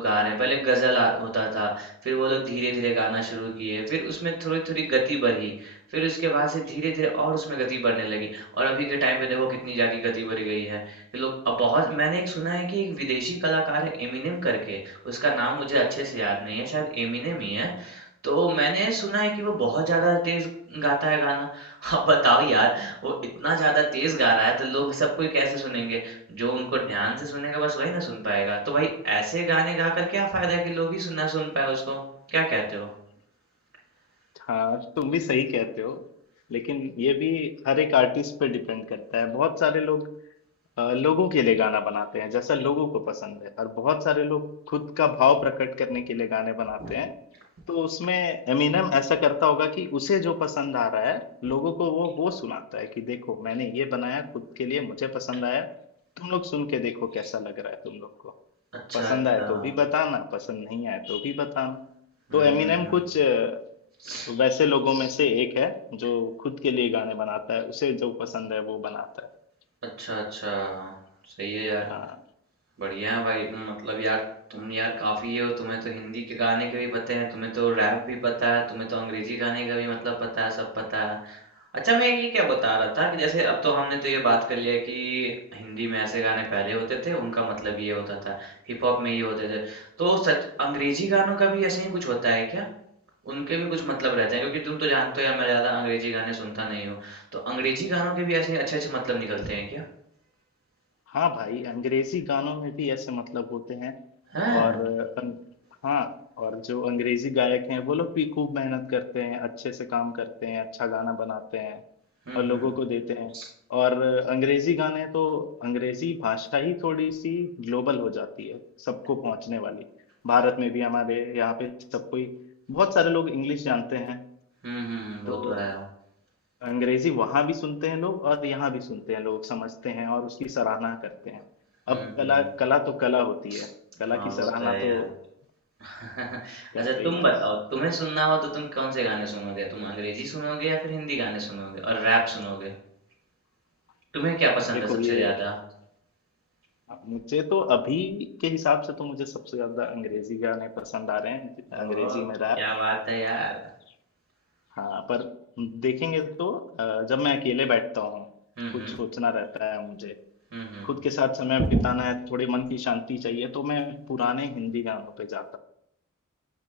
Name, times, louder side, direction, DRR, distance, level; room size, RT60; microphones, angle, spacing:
voice 1, 0.0-32.0 32.3-32.9 46.8-46.9 57.2-57.3 58.9-59.7 62.3-62.7 64.0-64.3 70.0-70.9 71.3-71.9 72.8-74.2 74.5-81.4 81.8-92.7 93.2-99.8 104.3-104.8 112.3-112.7 113.3-113.5 124.6-125.8 131.9-132.1 133.5-133.6 134.1-135.1 135.8-142.7 144.1-145.5 151.7-152.2 152.6-153.6 158.6-158.9 160.5-160.9, right 3 dB, 65° right, -1 dB, 0.7 m, -26 dB
voice 2, 34.5-36.0 36.5-40.1 40.8-47.1 47.7-55.7 56.2-58.3 58.9-61.8 62.3-63.6 64.3-69.3 71.9-72.2 101.1-104.0 104.5-105.4 105.8-106.1 106.4-111.8 112.4-113.3 113.7-119.8 120.2-122.3 122.7-124.2 125.3-125.7 126.6-131.4 131.9-133.7 134.0-135.1 136.7-137.2 144.9-145.4 146.9-152.8 154.8-155.3 155.6-158.3 158.7-160.1 160.8-165.6, left 7 dB, 80° left, 11 dB, 0.3 m, -26 dB
5.8 x 2.2 x 3.2 m, 0.73 s
head